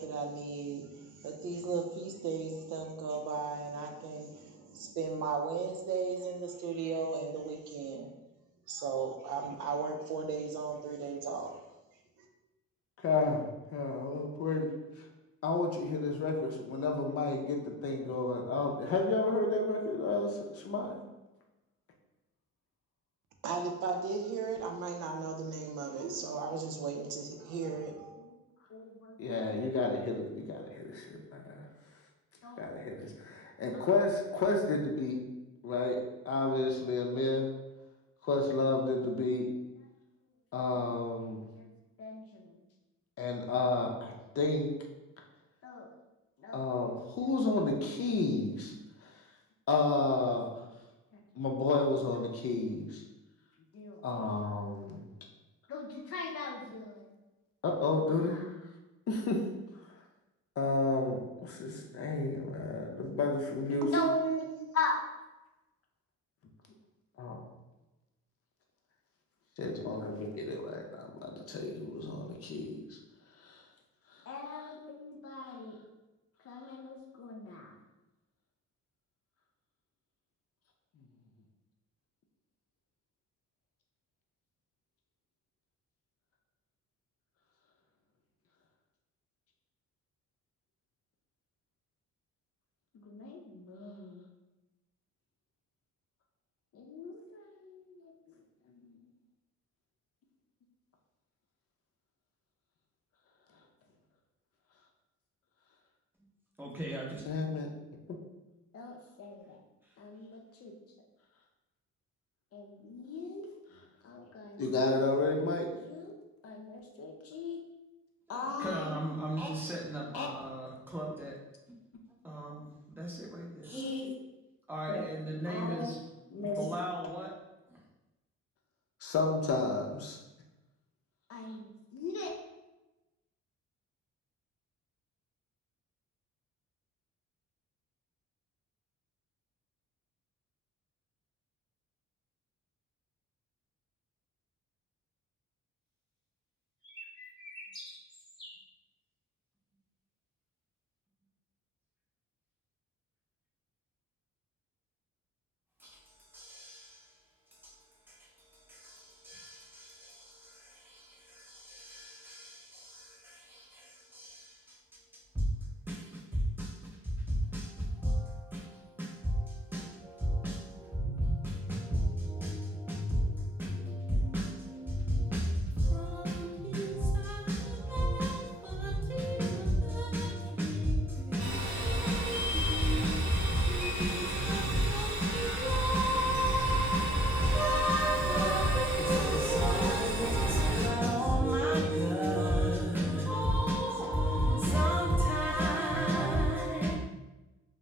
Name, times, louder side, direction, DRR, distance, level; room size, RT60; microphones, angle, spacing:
voice 1, 0.0-8.1 8.7-11.7 23.4-28.2 63.8-64.7, right 5 dB, 80° right, 4 dB, 0.5 m, -36 dB
voice 2, 13.0-13.5 13.7-14.7 15.4-21.0 28.2-28.3 28.7-31.7 32.4-35.2 35.6-36.0 36.3-37.5 38.2-39.5 40.5-41.7 42.0-42.4 43.2-44.7 45.6-45.9 46.4-48.7 49.0-49.1 49.7-50.6 51.4-53.0 53.7-55.0 55.7-57.1 57.6-58.5 59.1-59.4 60.6-64.1 64.7-65.0 67.2-67.4 69.6-72.8 73.4-73.6 74.3-75.8 76.5-77.7 93.0-94.2 96.7-98.0 98.8-98.9 107.2-107.7 108.1-108.2 108.7-109.6 110.0-110.7 112.5-113.5 114.0-116.1 116.4-117.6 118.3-118.9 120.1-120.3 123.7-124.1 124.9-125.0 125.5-125.9 126.3-126.6 129.0-130.2 131.3-132.3, left 3 dB, 50° left, 2 dB, 0.5 m, -33 dB
voice 3, 106.6-107.2 118.3-121.3 122.2-124.1 124.7-126.0 126.4-127.3 155.8-155.9 156.3-157.0 157.6-157.7 158.1-158.2 158.5-164.8 165.1-165.5 165.9-197.0, equal, 5° right, -3 dB, 0.7 m, -32 dB
sound 1, 146.8-148.6, equal, 15° left, 0.9 m, -47 dB
sound 2, 181.4-190.9, right 1 dB, 50° right, 0.9 m, -34 dB
2.5 x 2.1 x 3.1 m, 1.0 s
cardioid pair, 90°, 30 cm